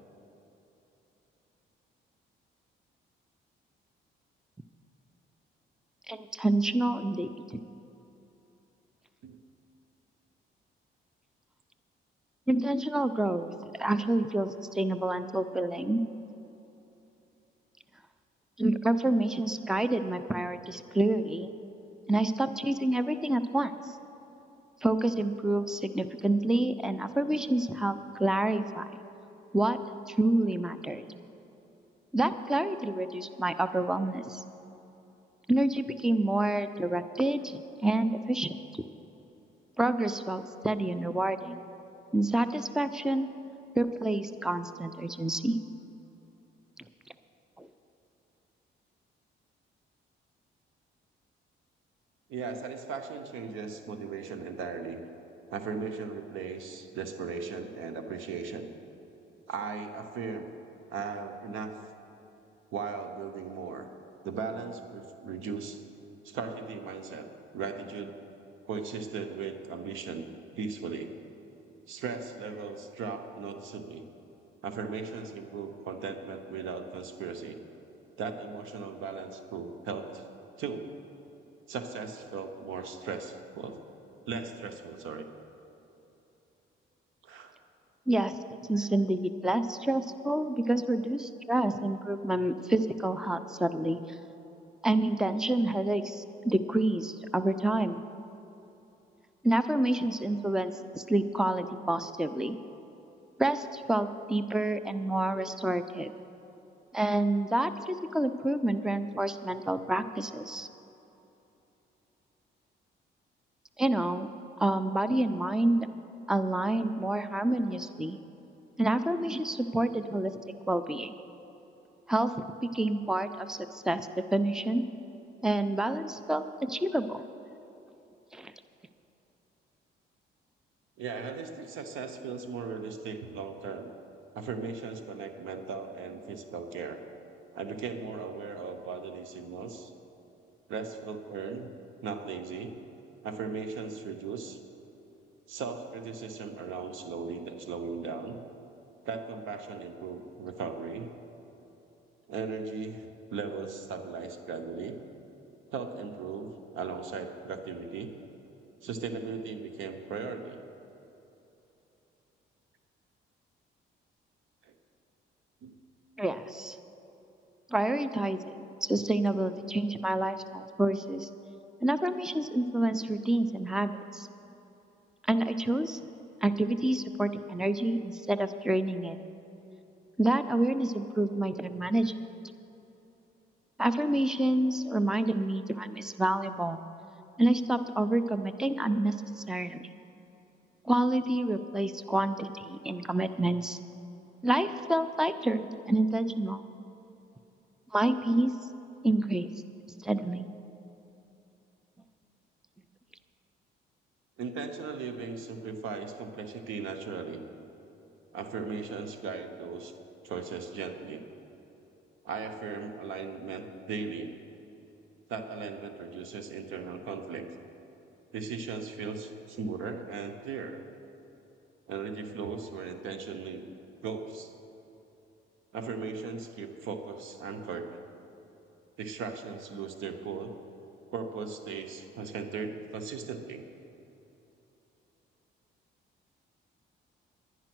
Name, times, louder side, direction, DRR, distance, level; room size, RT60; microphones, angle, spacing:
voice 1, 6.1-7.6 12.5-16.0 18.6-21.5 22.1-23.8 24.8-28.9 29.5-29.8 30.1-31.0 32.1-34.4 35.5-38.8 39.8-41.6 42.1-43.3 43.8-45.6 47.6-47.7 88.1-88.4 88.7-94.0 94.8-98.0 99.4-102.6 103.4-106.1 106.9-110.7 113.8-114.3 114.6-115.9 116.3-118.2 118.8-120.3 120.7-121.1 122.1-124.8 125.4-127.2 128.3-128.5 166.2-166.8 167.7-171.3 171.8-174.3 175.3-176.0 176.4-179.2 180.2-182.1 183.8-186.8 187.4-189.8 190.8-193.8 194.4-196.7 197.9-198.5 199.0-199.5 200.0-200.5, right 1 dB, 5° right, 11 dB, 0.5 m, -28 dB
voice 2, 52.3-55.0 55.5-58.7 59.5-60.5 60.9-61.7 62.7-63.9 64.2-65.8 66.2-68.2 68.6-71.1 71.9-74.0 74.6-77.6 78.2-80.2 80.6-80.9 81.7-83.8 84.2-85.3 87.2-87.5 131.0-133.9 134.3-137.0 137.5-139.9 140.7-141.7 142.0-142.7 143.2-144.6 145.5-148.4 149.0-151.1 152.3-155.0 155.7-158.1 158.8-160.6 164.6-164.7 165.6-165.7 204.4-207.4 208.3-209.9 210.2-211.2 212.2-214.4 215.3-217.5 218.3-220.8 221.9-223.7 224.0-224.5 225.7-228.0 229.0-230.5 231.1-233.6, right 5 dB, 85° right, 7 dB, 0.9 m, -37 dB
11.5 x 10.0 x 6.1 m, 3.0 s
cardioid pair, 90°, 20 cm